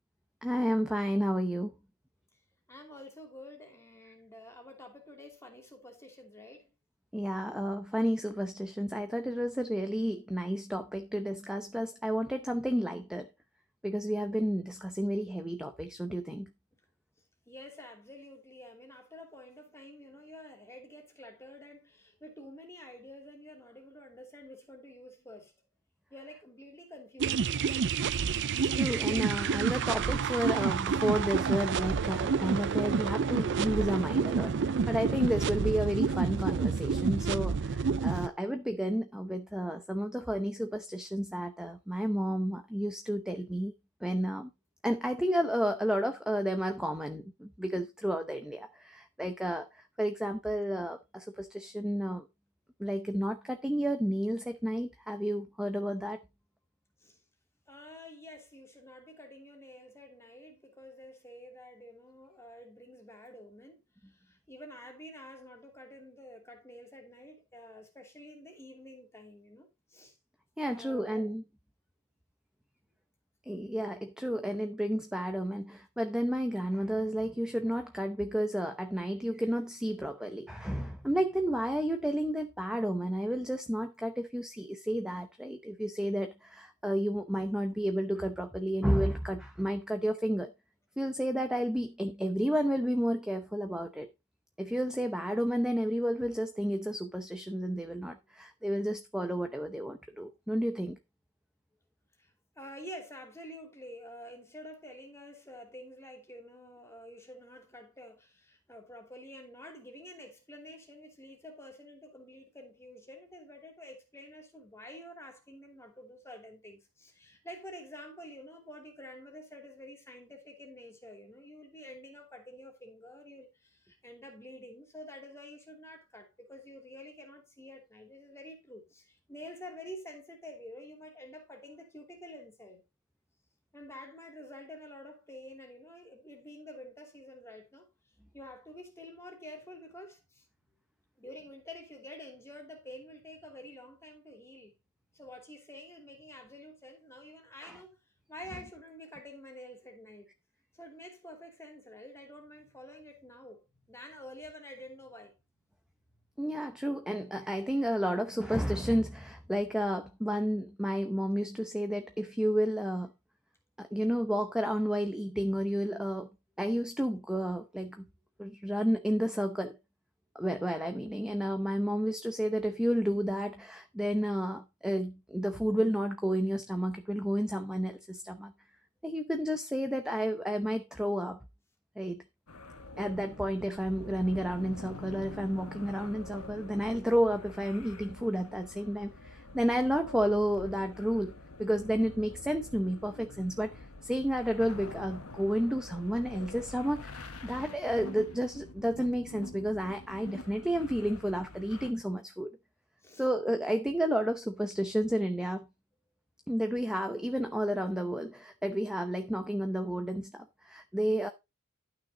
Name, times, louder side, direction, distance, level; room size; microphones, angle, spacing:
voice 1, 0.4-1.7 7.1-13.3 13.8-16.5 28.7-43.7 44.0-44.5 44.8-52.3 52.8-56.2 70.6-71.4 73.5-90.5 91.0-94.1 94.6-101.0 147.6-147.8 156.4-163.1 163.8-166.3 166.6-168.1 168.4-169.8 170.3-178.5 179.0-181.4 182.0-182.2 183.0-191.3 191.6-202.5 203.2-205.7 206.5-211.3, equal, 5° right, 0.7 m, -31 dB
voice 2, 2.7-6.7 17.5-25.5 26.1-27.4 28.1-28.3 34.3-34.4 38.1-38.3 57.0-57.2 57.7-70.2 70.6-71.3 102.2-132.8 133.7-137.9 138.3-140.4 141.2-144.7 145.1-148.0 148.3-150.3 150.7-155.3 203.0-203.3, left 1 dB, 10° left, 2.7 m, -49 dB
sound 1, 27.2-38.3, right 5 dB, 55° right, 0.4 m, -29 dB
sound 2, 182.5-201.9, left 2 dB, 75° left, 1.4 m, -46 dB
12.0 x 6.2 x 3.9 m
head